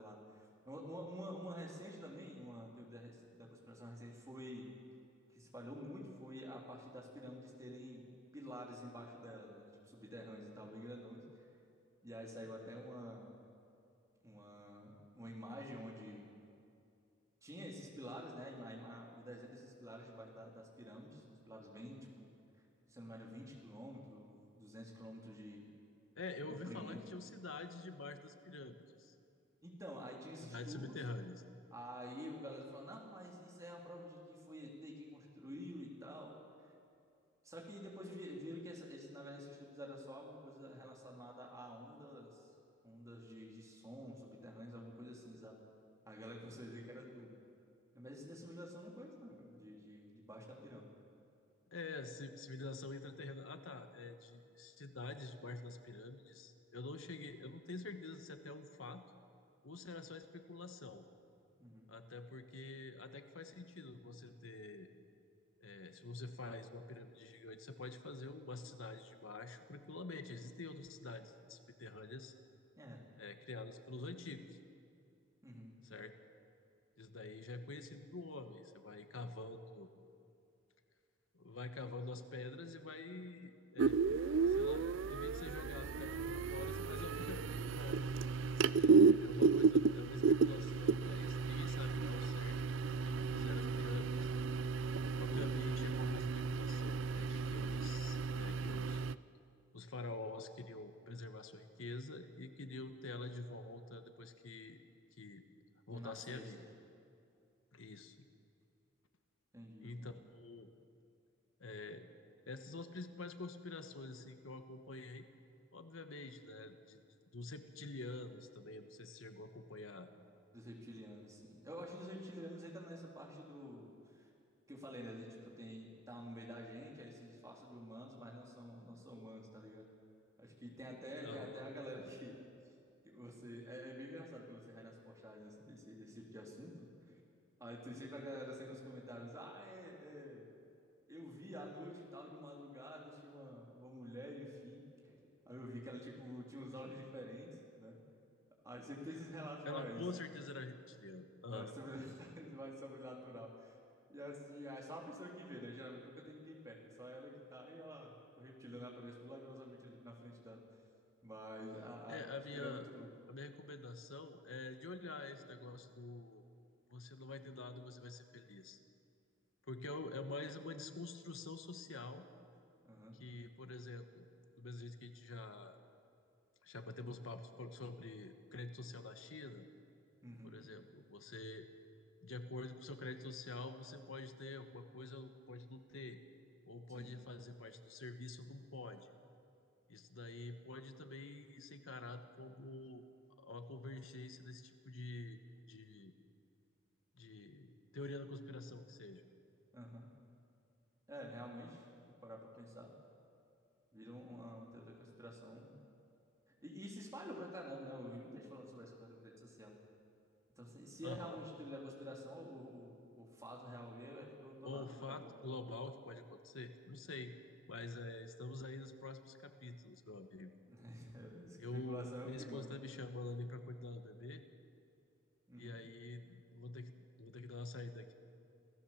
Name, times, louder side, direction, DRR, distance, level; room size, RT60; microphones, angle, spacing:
voice 1, 0.0-4.7 5.3-11.4 12.0-13.3 14.2-16.2 17.4-22.3 22.9-25.7 26.5-27.0 29.6-31.0 31.7-36.3 36.7-36.8 37.4-42.5 42.8-45.6 46.1-47.4 47.9-50.9 61.6-61.9 72.8-73.0 75.4-75.7 105.9-106.5 109.5-110.2 120.5-124.3 124.7-129.8 130.4-132.3 133.0-136.9 137.6-140.5 141.1-148.0 148.6-150.0 151.5-153.8 154.1-160.6 161.2-163.1 172.8-173.2 180.2-180.6 186.9-187.1 199.7-200.1 201.1-202.9 203.9-205.7 206.6-209.7 210.6-215.3 220.7-222.7 225.5-225.8, equal, 15° right, -1 dB, 3.4 m, -50 dB
voice 2, 26.1-29.1 30.4-31.4 51.7-59.0 59.6-61.0 61.9-64.9 65.6-72.3 73.2-74.6 75.8-76.1 77.0-79.9 81.3-84.0 84.5-88.0 88.5-92.6 92.8-94.3 95.1-99.0 99.7-104.8 105.2-105.4 105.9-106.6 107.7-108.3 109.8-110.7 111.6-112.1 112.5-115.2 115.7-117.0 117.3-120.1 131.2-131.6 149.6-151.7 162.1-162.9 163.3-166.4 166.9-168.8 169.7-172.2 173.1-174.3 174.6-175.8 176.6-179.7 180.4-181.7 182.2-186.2 186.7-189.1 189.9-193.0 193.4-195.4 195.7-196.1 197.1-199.2 211.0-211.4 214.6-217.3 217.7-220.5 221.6-224.4 225.5-228.1, left 3 dB, 85° left, 8 dB, 1.3 m, -48 dB
sound 1, 83.8-99.1, right 5 dB, 70° right, 0.5 m, -33 dB
27.5 x 16.5 x 7.3 m, 2.5 s
head